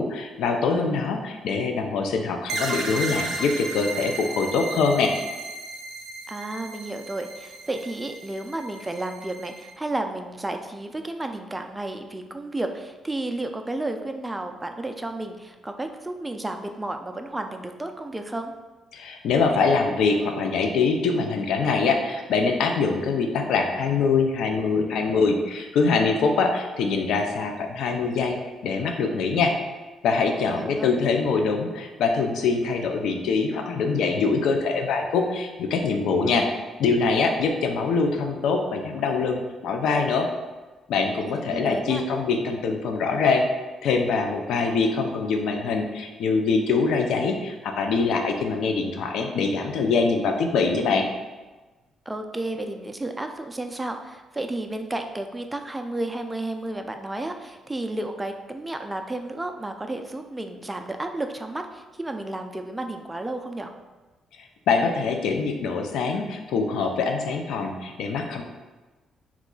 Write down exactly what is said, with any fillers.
vào tối hôm đó để đồng hồ sinh học không có bị rối loạn, giúp cho cơ thể phục hồi tốt hơn nè. À, mình hiểu rồi. Vậy thì ý, nếu mà mình phải làm việc này hay là mình giải trí với cái màn hình cả ngày vì công việc thì liệu có cái lời khuyên nào bạn có thể cho mình có cách giúp mình giảm mệt mỏi mà vẫn hoàn thành được tốt công việc không? Nếu mà phải làm việc hoặc là giải trí trước màn hình cả ngày á, bạn nên áp dụng cái quy tắc là hai mươi hai mươi hai mươi. Cứ hai mươi phút á, thì nhìn ra xa khoảng hai mươi giây để mắt được nghỉ nha. Và hãy chọn cái tư thế ngồi đúng và thường xuyên thay đổi vị trí hoặc là đứng dậy duỗi cơ thể vài phút giữa các nhiệm vụ nha. Điều này á, giúp cho máu lưu thông tốt và giảm đau lưng, mỏi vai nữa. Bạn cũng có thể Mình là nhớ chia nha. công việc thành từng phần rõ ràng, thêm vào một vài việc không cần dùng màn hình như ghi chú ra giấy hoặc là đi lại khi mà nghe điện thoại để giảm thời gian nhìn vào thiết bị nha bạn. Ok, vậy thì mình sẽ thử áp dụng xem sao. Vậy thì bên cạnh cái quy tắc hai mươi hai mươi hai mươi mà bạn nói á, thì liệu cái cái mẹo nào thêm nữa mà có thể giúp mình giảm được áp lực trong mắt khi mà mình làm việc với màn hình quá lâu không nhở? Bạn có thể chỉnh nhiệt độ sáng phù hợp với ánh sáng phòng để mắt không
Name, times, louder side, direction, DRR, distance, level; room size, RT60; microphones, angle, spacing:
voice 1, 0.0-5.1 18.9-28.4 28.6-29.5 30.0-36.5 36.8-40.3 40.9-43.5 43.8-51.1 64.7-68.4, left 4 dB, 80° left, 3 dB, 0.4 m, -24 dB
sound 1, 2.5-9.7, right 2 dB, 85° right, 0.5 m, -34 dB
voice 2, 6.3-18.5 30.4-30.9 41.3-42.0 52.1-63.7, right 2 dB, 15° right, 5 dB, 0.3 m, -32 dB
3.0 x 2.3 x 3.7 m, 1.2 s
cardioid pair, 90°, 0 cm